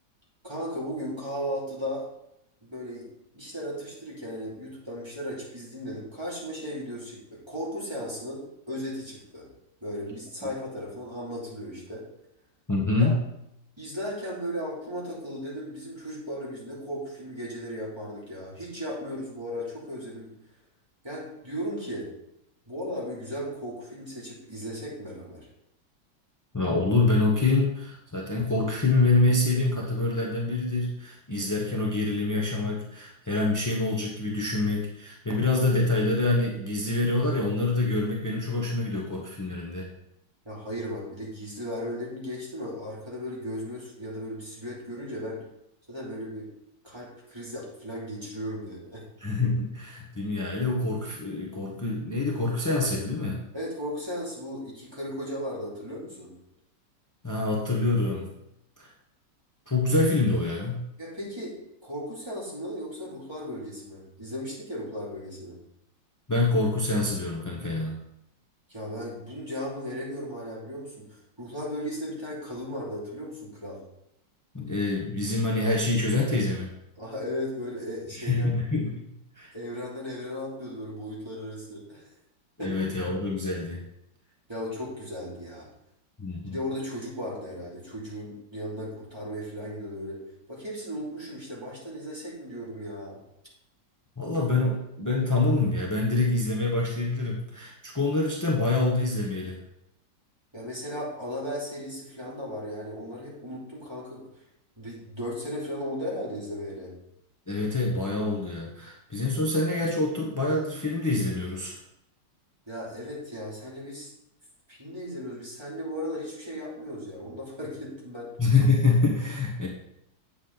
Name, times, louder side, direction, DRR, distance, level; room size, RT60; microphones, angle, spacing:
voice 1, 0.4-2.1 2.6-3.1 3.3-9.5 9.8-12.0 13.0-13.1 13.8-20.3 21.0-22.1 22.7-25.5 40.4-45.4 45.9-46.5 46.8-49.0 53.5-56.3 61.0-61.5 61.8-65.6 68.7-73.8 77.0-78.5 79.5-82.1 82.6-82.7 84.5-85.7 86.4-90.2 90.5-93.2 100.5-104.2 104.8-106.9 112.7-114.1 114.7-118.3, equal, 15° right, -5 dB, 2.8 m, -36 dB
voice 2, 12.7-13.2 26.5-39.9 49.2-53.4 57.2-58.3 58.8-58.9 59.7-60.9 66.3-68.0 74.5-76.7 78.1-79.5 82.6-83.8 86.2-86.6 94.2-99.6 107.5-111.8 118.4-119.7, left 2 dB, 20° left, -2 dB, 0.5 m, -26 dB
8.5 x 7.3 x 4.0 m, 0.82 s
omnidirectional pair, 2.0 m